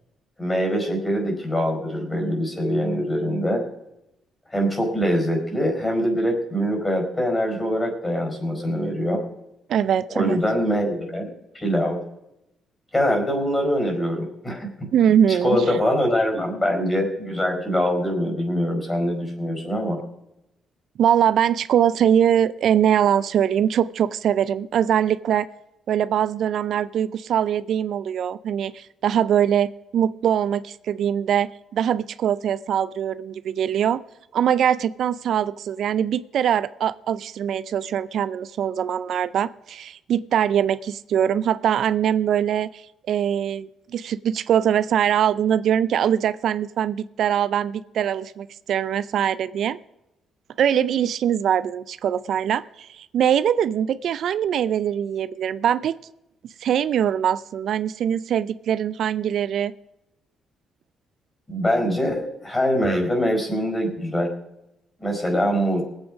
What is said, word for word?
Meyve şekeri de kilo aldırır belli bir seviyenin üzerinde. Hem çok lezzetli hem de direkt günlük hayatta enerji olarak da yansımasını veriyor. Evet, O evet. yüzden meyve, pilav. Genelde bunları öneriyorum. Hı hı. Çikolata falan önermem. Bence güzel kilo aldırmıyor. Bilmiyorum sen ne düşünüyorsun ama. Valla ben çikolatayı e, ne yalan söyleyeyim çok çok severim. Özellikle böyle bazı dönemler duygusal yediğim oluyor. Hani daha böyle mutlu olmak istediğimde daha bir çikolataya saldırıyorum gibi geliyor. Ama gerçekten sağlıksız. Yani bitter ar- a- alıştırmaya çalışıyorum kendimi son zamanlarda. Bitter yemek istiyorum. Hatta annem böyle e, sütlü çikolata vesaire aldığında diyorum ki alacaksan lütfen bitter al, ben bitter alışmak istiyorum vesaire diye. Öyle bir ilişkimiz var bizim çikolatayla. Meyve dedin. Peki hangi meyveleri yiyebilirim? Ben pek sevmiyorum aslında. Hani senin sevdiklerin hangileri? Bence her meyve mevsiminde güzel. Mesela muz.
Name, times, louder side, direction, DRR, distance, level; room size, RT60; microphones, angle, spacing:
voice 1, 0.4-3.6 4.5-9.2 10.1-11.3 11.5-12.0 12.9-14.7 15.3-20.0 61.5-64.3 65.0-65.8, equal, 20° left, 2 dB, 4.7 m, -23 dB
voice 2, 9.7-10.4 14.9-15.8 21.0-25.5 25.9-34.0 34.3-49.8 50.6-56.0 56.6-59.7, right 9 dB, 70° right, 14 dB, 0.4 m, -22 dB
20.0 x 8.2 x 5.1 m, 0.88 s
cardioid pair, 90°, 0 cm